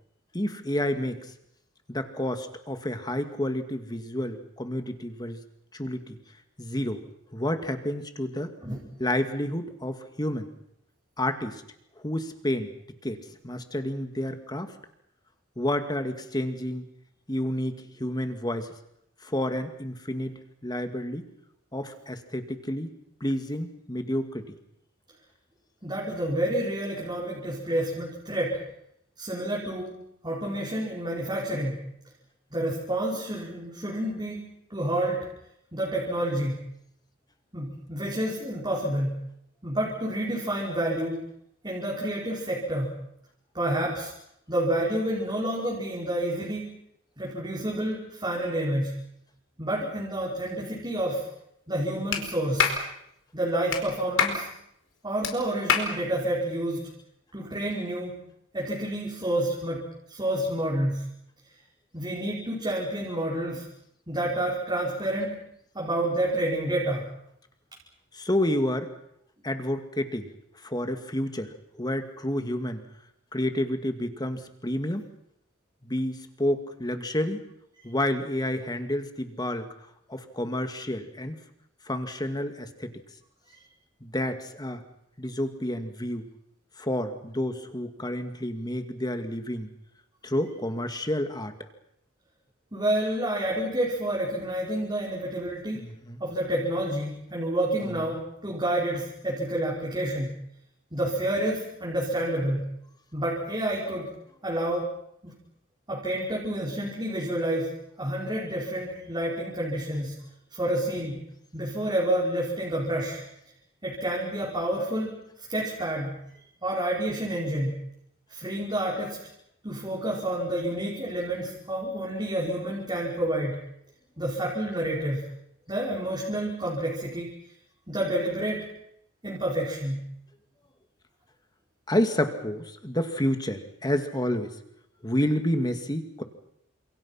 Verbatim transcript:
If A I makes the cost of a high quality visual commodity virtually zero, what happens to the livelihood of human artists who spend decades mastering their craft? What are exchanging unique human voices for an infinite library of aesthetically pleasing mediocrity? That is a very real economic displacement threat, similar to automation in manufacturing. The response should, shouldn't be to halt the technology, which is impossible, but to redefine value in the creative sector. Perhaps the value will no longer be in the easily reproducible final image, but in the authenticity of the human source, the live performance, or the original dataset used to train new ethically sourced, mo- sourced models. We need to champion models that are transparent about their training data. So you are advocating for a future where true human creativity becomes premium, bespoke luxury, while A I handles the bulk of commercial and f- functional aesthetics. That's a dystopian view for those who currently make their living through commercial art. Well, I advocate for recognizing the inevitability of the technology and working now to guide its ethical application. The fear is understandable, but A I could allow a painter to instantly visualize a hundred different lighting conditions for a scene before ever lifting a brush. It can be a powerful sketchpad or ideation engine, freeing the artist to focus on the unique elements of only a human can provide: the subtle narrative, the emotional complexity, the deliberate imperfection. I suppose the future, as always, will be messy,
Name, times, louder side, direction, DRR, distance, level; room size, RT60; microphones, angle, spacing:
voice 1, 0.3-1.3 1.9-5.4 5.7-6.2 6.6-7.0 7.3-8.5 9.0-10.5 11.2-11.6 12.0-12.7 13.0-14.8 15.6-16.9 17.3-18.7 19.2-21.3 21.7-22.9 23.2-24.6 68.1-68.9 69.4-70.3 70.6-72.8 73.3-75.1 75.8-77.4 77.8-79.7 80.1-81.4 81.9-82.9 84.0-84.8 85.2-86.2 86.8-89.7 90.2-91.6 95.7-96.2 97.8-97.9 131.9-134.6 135.0-136.2, left 1 dB, 20° left, 7 dB, 2.4 m, -30 dB
voice 2, 25.8-28.6 29.2-31.8 32.5-35.3 35.7-36.7 37.5-39.2 39.6-41.3 41.6-43.0 43.5-44.1 44.5-46.8 47.2-49.0 49.6-51.3 51.7-52.7 53.3-54.5 55.0-56.9 57.3-58.2 58.5-61.1 61.9-63.7 64.1-65.4 65.7-67.1 83.5-83.6 92.7-95.9 96.2-100.3 100.9-102.7 103.1-104.1 104.4-104.9 105.2-105.3 105.9-110.2 110.5-111.2 111.5-113.2 113.8-116.2 116.6-117.8 118.3-119.2 119.6-123.6 124.2-125.2 125.7-127.3 127.9-128.7 129.2-130.1, right 1 dB, 20° right, -3 dB, 5.0 m, -29 dB
Clapping, 52.1-52.2 52.6-52.8 53.7-53.8 54.2-54.4 55.2-55.3 55.7-55.9, left 6 dB, 70° left, 4.7 m, -24 dB
30.0 x 27.5 x 5.9 m, 0.75 s
head